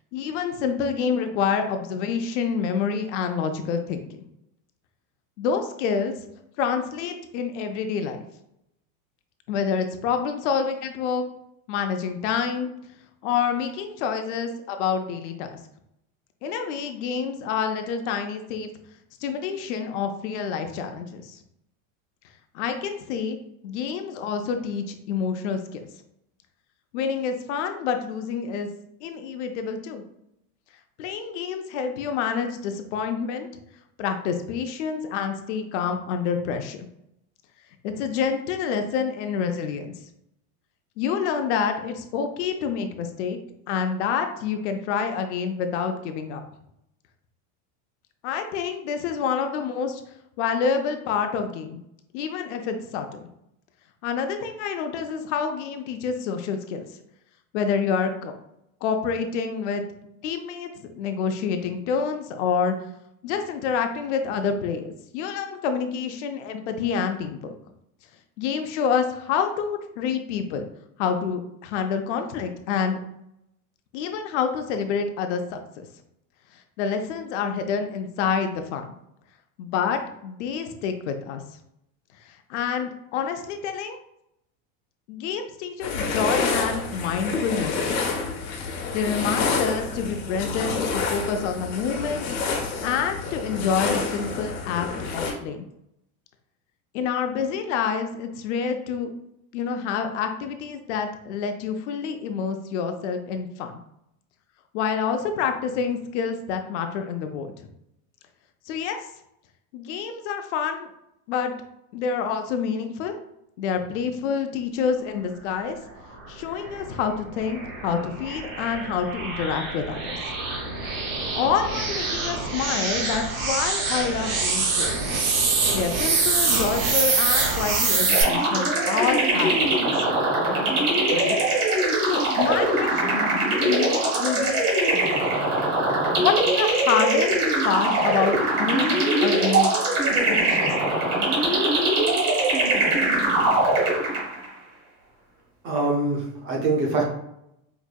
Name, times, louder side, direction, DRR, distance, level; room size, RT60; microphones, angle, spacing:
voice 1, 0.1-4.0 5.4-6.1 6.6-8.2 9.5-11.2 11.7-12.7 13.2-15.5 16.4-18.7 19.2-21.3 22.5-23.4 23.6-25.8 26.9-28.7 29.0-30.0 31.0-33.5 34.0-36.9 37.8-39.9 41.0-43.4 43.7-46.4 48.2-50.0 50.4-51.8 52.1-53.3 54.0-56.9 57.5-58.3 58.8-59.8 60.2-62.8 63.2-67.5 68.4-70.6 71.0-73.0 73.9-75.9 76.8-78.9 79.6-81.4 82.3-84.0 85.1-87.9 88.9-92.3 92.8-94.9 95.1-95.6 96.9-99.1 99.5-103.7 104.7-107.7 108.7-109.0 109.7-110.9 111.3-111.5 111.9-113.2 113.6-115.8 116.3-120.2 121.3-125.2 125.7-130.1 131.1-131.4 132.1-133.2 133.6-134.7 136.2-137.4 137.6-139.7 140.2-140.8, left 6 dB, 55° left, 6 dB, 0.5 m, -27 dB
sound 1, 85.8-95.3, left 4 dB, 85° left, 1.0 m, -28 dB
sound 2, 116.7-128.2, right 3 dB, 80° right, 1.3 m, -25 dB
sound 3, 128.1-144.5, right 2 dB, 45° right, 1.2 m, -22 dB
voice 2, 145.6-147.0, right 2 dB, 30° right, -1 dB, 0.5 m, -24 dB
4.8 x 2.6 x 2.2 m, 0.78 s
supercardioid pair, 170°, 43 cm